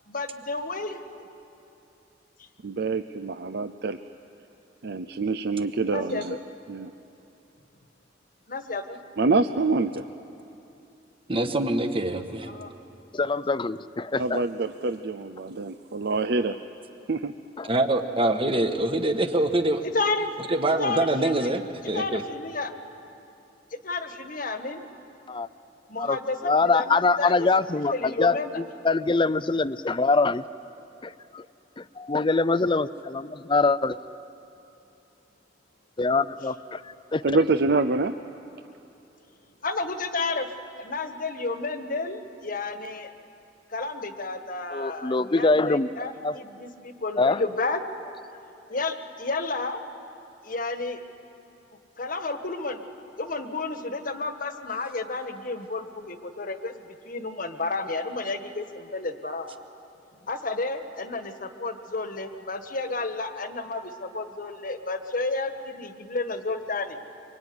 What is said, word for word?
But the way باك مهارات تل يعني شنو شنو كده ناس يا ما ناس كمان كده ناس من لك يا سلام تقول أنا بقدر ترجمه بعدين والله هيدا آه آه هيدا هيدا هيدا هيدا بعد ما تنا نعمل إيه إتعرف شنو يعني أنا أنا أنا جالس جالس كان قلة مثلا مسبارة مو قلة مثلا مسبارة يا أنا قلت شنو أقول أنا قلت تعرف الناس دل يومين دل يعني كلام بتاع لو بيجا عندهم these people really bad يلا يلا يعني كلام الكل من Uman bonus sudah tambah pas mah ya tadi game ball fuke kotor repes between uman baram ya uman ya kita simpeles baram asa de enna ne support zone but she gal la enna ma bi support zone but she ya kidi kible na zone tani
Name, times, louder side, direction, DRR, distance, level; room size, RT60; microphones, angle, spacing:
voice 1, 0.1-1.0 5.9-6.4 8.5-9.0 12.4-12.7 19.9-20.3 20.8-21.5 21.9-22.7 23.7-24.8 25.9-27.5 27.9-28.6 39.6-40.5 40.8-43.1 43.7-47.8 48.7-49.8 50.4-51.0 52.0-52.8 53.2-59.5 60.3-67.0, left 3 dB, 50° left, 8 dB, 1.5 m, -31 dB
voice 2, 2.6-4.0 4.8-6.4 6.7-6.9 9.2-10.1 14.2-16.6 17.1-17.3 37.2-38.1, right 3 dB, 65° right, 9 dB, 0.6 m, -26 dB
voice 3, 11.3-12.5 17.7-19.8 20.5-22.2, right 1 dB, 30° right, 7 dB, 1.4 m, -24 dB
voice 4, 13.1-14.4 17.6-17.7 25.3-25.5 26.0-26.2 26.4-30.4 31.0-31.4 31.8-34.0 36.0-36.8 37.1-37.2 44.7-45.9 46.2-46.4 47.2-47.4, left 3 dB, 30° left, 15 dB, 0.6 m, -24 dB
25.0 x 24.0 x 9.7 m, 2.8 s
head